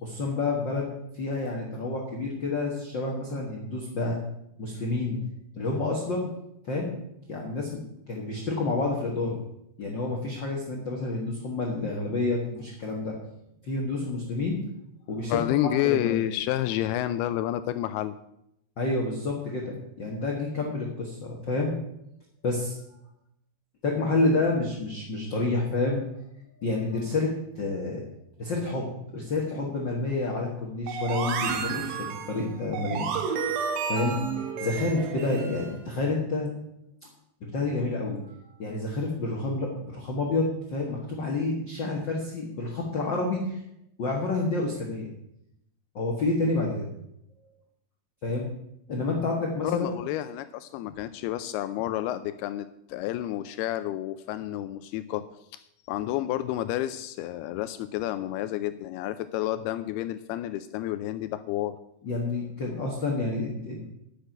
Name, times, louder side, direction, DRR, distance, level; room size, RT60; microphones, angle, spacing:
voice 1, 0.0-4.2 4.6-5.2 5.5-6.3 6.6-6.9 7.3-7.8 8.1-9.4 9.8-13.2 13.6-14.6 15.1-15.4 15.8-16.2 18.8-21.8 22.4-22.7 23.8-26.0 26.6-28.0 28.4-33.4 33.9-34.2 34.6-36.5 37.4-38.2 38.6-43.6 44.0-45.1 45.9-46.9 48.2-48.5 48.9-49.9 62.0-63.9, left 2 dB, 70° left, -1 dB, 1.1 m, -29 dB
voice 2, 15.3-18.1 49.6-55.3 55.5-61.8, left 13 dB, 85° left, 12 dB, 2.4 m, -30 dB
sound 1, 30.9-35.8, right 6 dB, 70° right, 2.8 m, -31 dB
10.0 x 6.6 x 9.0 m, 0.79 s
omnidirectional pair, 4.7 m